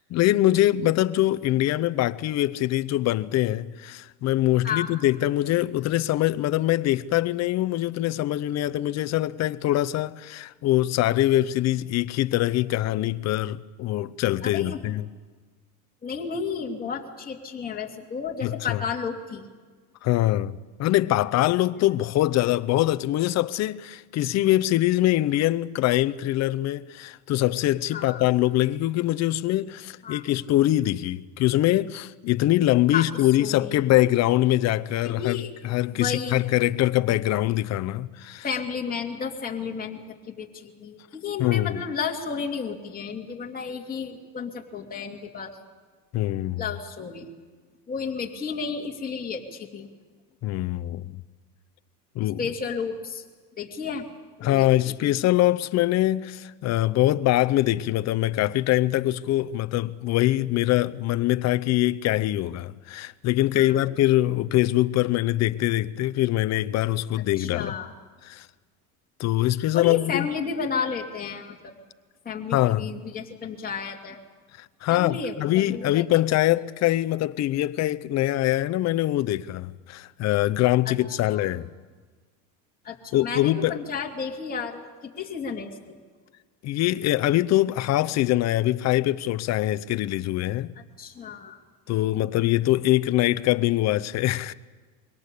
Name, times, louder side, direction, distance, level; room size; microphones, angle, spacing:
voice 1, 0.1-15.1 18.4-18.8 20.0-38.4 41.4-41.8 46.1-46.6 50.4-51.2 52.2-52.4 54.4-67.7 68.2-68.5 69.2-70.3 72.5-72.9 74.8-81.7 83.1-83.8 86.6-90.7 91.9-94.5, left 15 dB, 35° left, 0.7 m, -23 dB
voice 2, 14.4-14.8 16.0-19.4 27.9-28.3 30.0-30.2 32.9-33.0 33.4-34.0 35.0-35.5 35.8-36.4 38.4-45.6 46.6-47.3 47.9-49.9 52.2-53.2 53.6-54.1 54.4-55.1 63.5-63.9 67.4-67.9 69.7-71.6 72.2-74.2 74.9-76.0 80.9-81.5 82.8-86.0 91.0-91.6, left 6 dB, 20° left, 2.7 m, -32 dB
23.5 x 18.0 x 8.4 m
supercardioid pair, 130°, 46 cm